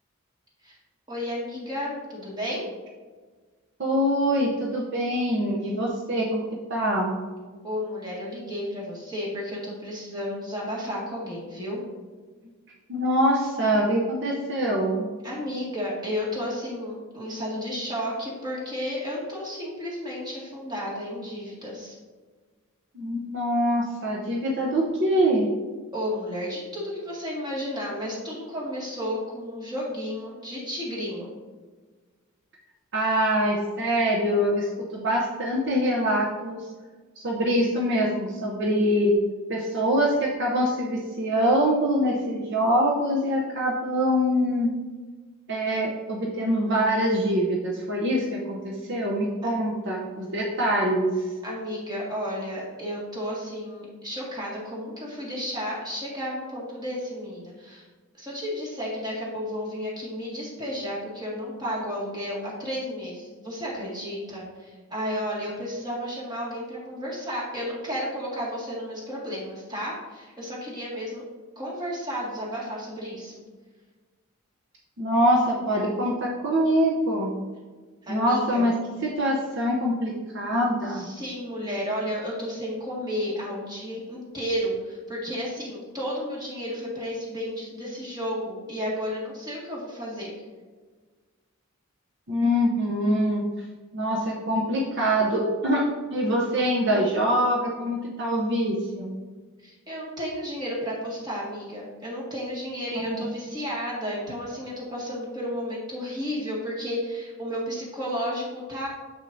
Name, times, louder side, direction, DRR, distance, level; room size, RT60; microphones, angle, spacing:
voice 1, 1.1-2.7 7.6-11.8 15.2-21.9 25.9-31.3 49.4-49.5 51.4-57.8 58.1-71.2 71.6-73.3 78.0-78.7 80.9-90.3 99.6-108.9, equal, 20° right, -5 dB, 2.0 m, -32 dB
voice 2, 3.8-7.2 12.9-15.0 22.9-25.5 32.9-36.7 37.2-39.1 39.5-44.7 45.5-51.3 75.0-77.3 78.1-78.7 79.0-81.1 92.3-93.4 93.9-95.8 96.1-99.1 102.9-103.3, equal, 55° right, -2 dB, 0.8 m, -24 dB
7.2 x 6.2 x 2.7 m, 1.4 s
head